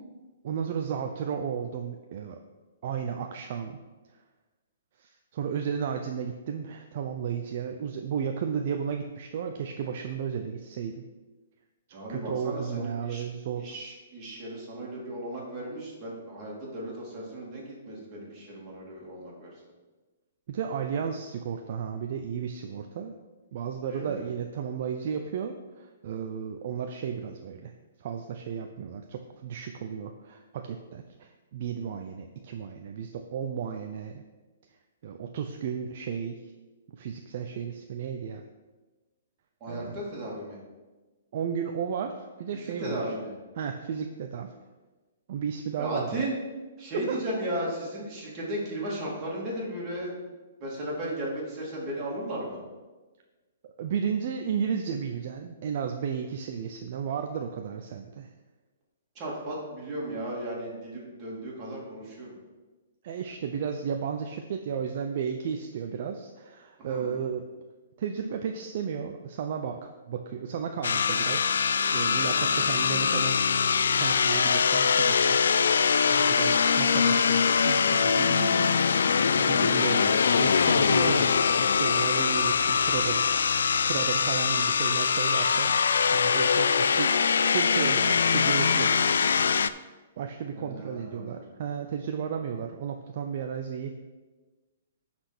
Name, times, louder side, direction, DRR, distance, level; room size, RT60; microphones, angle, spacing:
voice 1, 0.4-2.4 2.8-3.8 5.0-11.1 12.1-13.7 20.5-23.1 23.5-27.7 28.0-34.2 35.0-36.4 37.0-38.4 39.7-40.0 41.3-43.1 43.6-44.5 45.3-46.2 47.1-47.2 53.8-58.3 63.0-67.4 68.0-73.5 74.0-83.3 83.6-85.8 86.1-89.0 90.2-94.0, right 7 dB, 45° right, 5 dB, 0.6 m, -33 dB
voice 2, 11.9-13.2 13.6-19.5 23.9-24.3 39.6-40.6 42.5-43.3 45.8-46.4 46.8-50.2 50.6-52.6 59.1-62.3 66.8-67.1 90.5-91.4, right 1 dB, 25° right, -5 dB, 2.7 m, -35 dB
sound 1, 70.8-89.7, left 6 dB, 85° left, 0.4 m, -23 dB
10.0 x 4.3 x 6.1 m, 1.2 s
hypercardioid pair, 165°, 0 cm